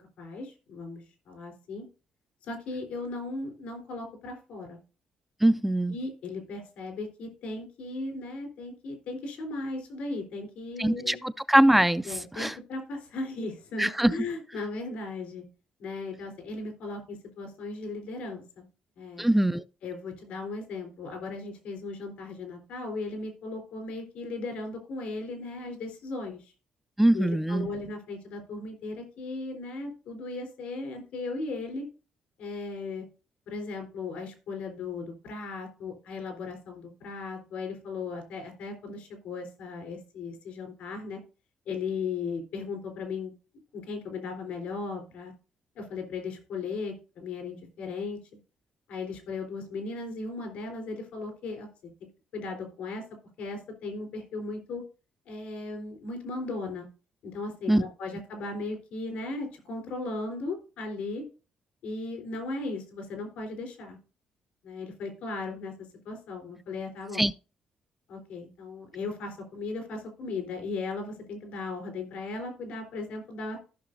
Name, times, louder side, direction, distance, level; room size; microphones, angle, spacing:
voice 1, 0.2-1.9 2.5-4.8 5.9-11.3 12.0-15.4 15.8-18.7 19.0-19.3 19.8-26.5 27.1-31.9 32.4-33.0 33.5-41.2 41.7-43.3 43.7-45.3 45.8-48.2 48.9-51.7 52.3-53.0 53.4-54.8 55.3-56.9 57.2-61.2 61.8-64.0 64.6-65.7 66.1-67.3 68.1-73.6, left 3 dB, 85° left, 3.6 m, -37 dB
voice 2, 5.4-5.9 10.8-12.0 12.3-12.5 13.8-14.1 19.2-19.6 27.0-27.7 57.7-57.8 67.2-67.3, right 1 dB, 5° right, 0.4 m, -22 dB
15.0 x 5.9 x 2.6 m
cardioid pair, 90°, 2 cm